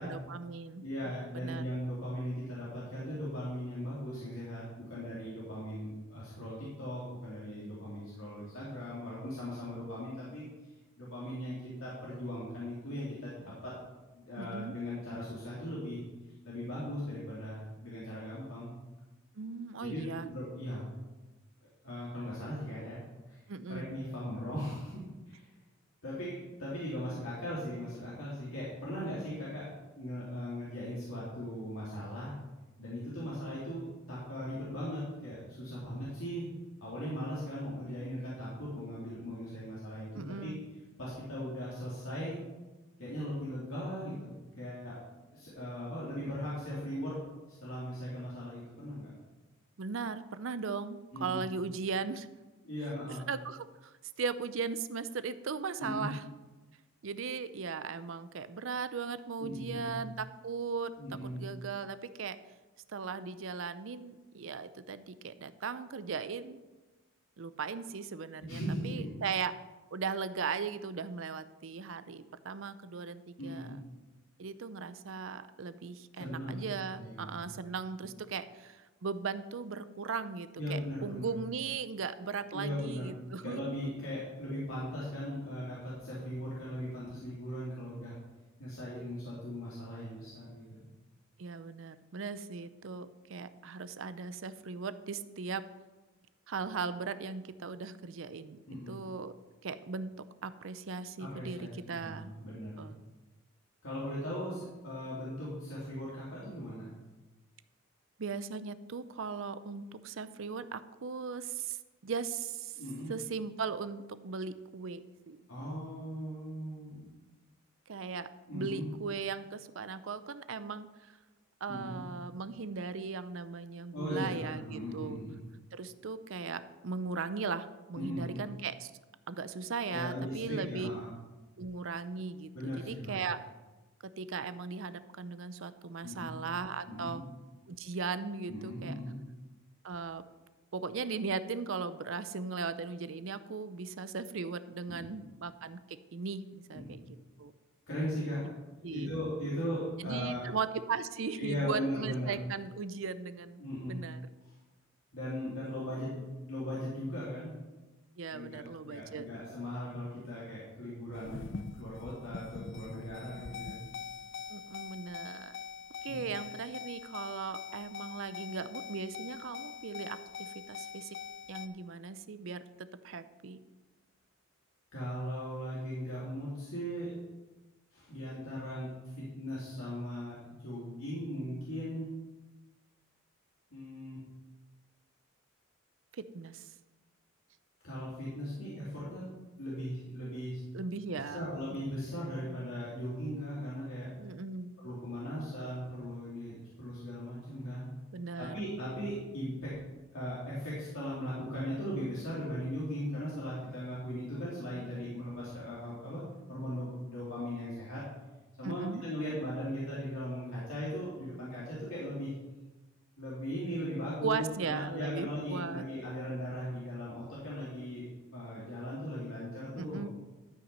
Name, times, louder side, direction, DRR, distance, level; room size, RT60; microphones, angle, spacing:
voice 1, 0.0-0.8 1.3-1.6 14.4-14.8 19.4-20.3 23.5-23.9 40.1-40.6 49.8-52.3 53.3-56.2 57.0-60.9 61.4-62.4 62.9-66.6 67.4-69.5 69.9-73.8 74.4-83.7 91.4-95.6 96.5-98.6 98.9-99.3 99.6-102.3 102.8-103.0 108.2-111.8 112.0-112.7 113.1-115.4 117.9-121.1 121.6-125.2 125.7-128.9 129.3-131.0 131.6-133.4 134.2-137.2 137.7-138.9 139.8-140.2 140.7-147.0 147.4-147.5 148.8-149.1 150.0-153.6 153.9-154.2 158.2-159.3 164.5-165.6 166.0-171.1 171.5-173.6 186.1-186.7 190.7-191.5 194.2-194.7 198.1-198.6 208.6-209.0 214.2-215.9 219.8-220.1, right 5 dB, 70° right, 14 dB, 0.5 m, -38 dB
voice 2, 0.8-10.5 11.0-13.7 14.1-16.0 16.4-18.7 19.8-20.8 21.8-23.0 23.3-23.4 23.7-25.4 26.0-29.7 30.0-32.3 32.8-36.5 36.8-40.5 41.0-42.4 43.0-45.0 45.3-47.2 47.5-49.1 51.1-51.4 52.6-53.3 55.8-56.1 59.4-60.0 61.0-61.5 68.5-69.1 73.4-73.7 76.1-77.5 80.6-81.3 82.5-88.2 88.6-90.8 98.7-99.0 101.2-102.9 103.8-106.9 112.8-113.1 115.5-117.0 118.5-118.9 121.7-122.0 123.9-125.4 128.0-128.4 129.9-131.1 132.5-133.2 136.0-136.4 136.9-137.2 138.5-139.2 144.9-145.1 146.7-147.0 147.9-148.4 148.8-150.4 151.3-152.4 153.6-154.0 154.4-154.5 155.1-157.5 158.3-161.4 161.7-163.8 166.1-166.3 174.9-177.2 177.9-182.1 183.7-184.2 187.8-189.2 189.6-190.6 191.3-194.1 194.8-197.9 198.4-199.7 200.1-208.0 208.6-212.3 213.2-220.0, equal, 80° left, -8 dB, 2.9 m, -38 dB
sound 1, 161.1-171.7, left 6 dB, 65° left, 0.5 m, -44 dB
12.5 x 5.8 x 5.5 m, 1.1 s
head